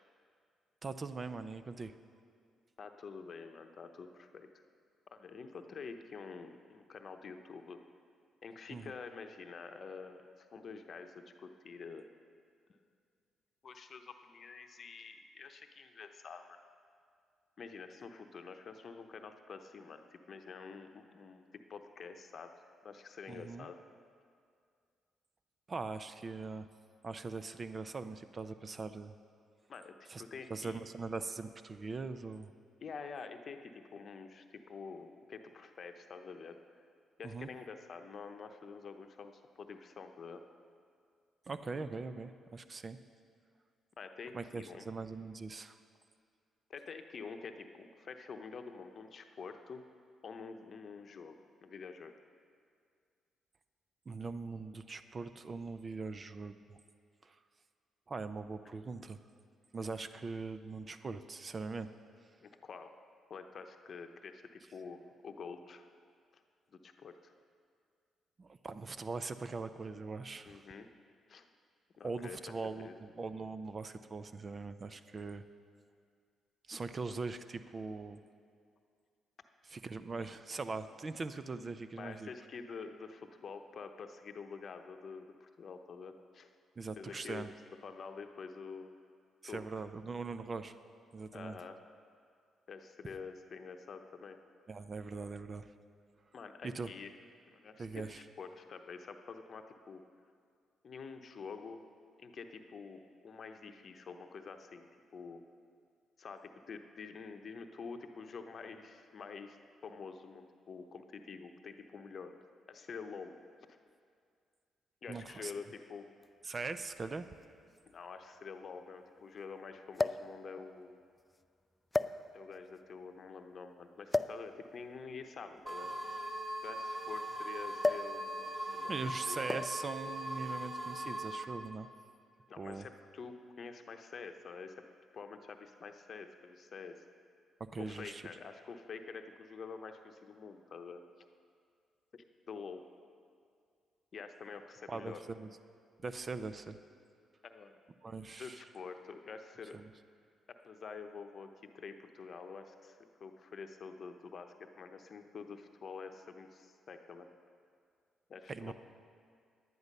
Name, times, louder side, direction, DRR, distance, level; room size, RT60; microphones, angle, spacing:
voice 1, 0.8-1.9 8.7-8.9 23.3-23.7 25.7-26.7 27.0-29.1 30.1-30.2 30.5-32.5 37.2-37.5 41.5-43.0 44.3-45.8 54.1-56.8 57.2-57.4 58.1-59.2 59.7-61.9 68.4-70.6 72.0-75.5 76.7-78.2 79.7-82.3 86.8-87.5 89.4-90.8 91.1-91.6 94.7-95.7 96.6-96.9 97.8-98.2 115.1-115.5 116.4-117.3 128.9-131.9 132.6-132.9 137.7-138.2 144.9-145.5 146.0-146.8 148.0-148.6 149.7-149.9 158.5-158.7, right 4 dB, 40° right, 11 dB, 0.6 m, -41 dB
voice 2, 2.8-4.5 5.1-7.8 8.4-12.0 12.7-12.8 13.6-16.6 17.6-22.5 22.8-23.8 29.7-30.8 32.8-36.6 37.2-40.4 44.0-44.8 46.7-49.8 50.2-52.1 62.4-62.9 63.3-65.9 66.7-67.3 70.5-70.9 71.3-71.5 72.0-72.4 72.8-72.9 82.0-86.5 87.0-87.5 87.8-88.9 89.4-89.8 91.3-91.8 92.7-94.4 96.3-97.1 97.5-100.0 100.8-101.8 102.2-105.4 106.2-109.6 109.8-112.3 112.7-113.4 115.0-116.1 117.9-121.0 122.3-125.9 126.6-129.4 132.5-134.8 135.1-137.0 137.8-141.0 142.1-142.9 144.1-145.2 147.4-147.8 148.4-149.8 150.6-157.3 158.3-158.7, left 5 dB, 55° left, 7 dB, 0.8 m, -48 dB
sound 1, 116.2-116.3 117.4-117.5 117.8-117.9 119.9-120.4 121.2-121.4 121.9-122.6 124.1-124.4 125.6-127.2 127.8-128.2 128.4-128.7 129.5-129.9 130.8-131.1, left 2 dB, 20° left, 0.4 m, -34 dB
sound 2, 125.7-131.4, right 1 dB, 20° right, 1.4 m, -40 dB
11.0 x 9.8 x 5.4 m, 2.2 s
hypercardioid pair, 50°, 0 cm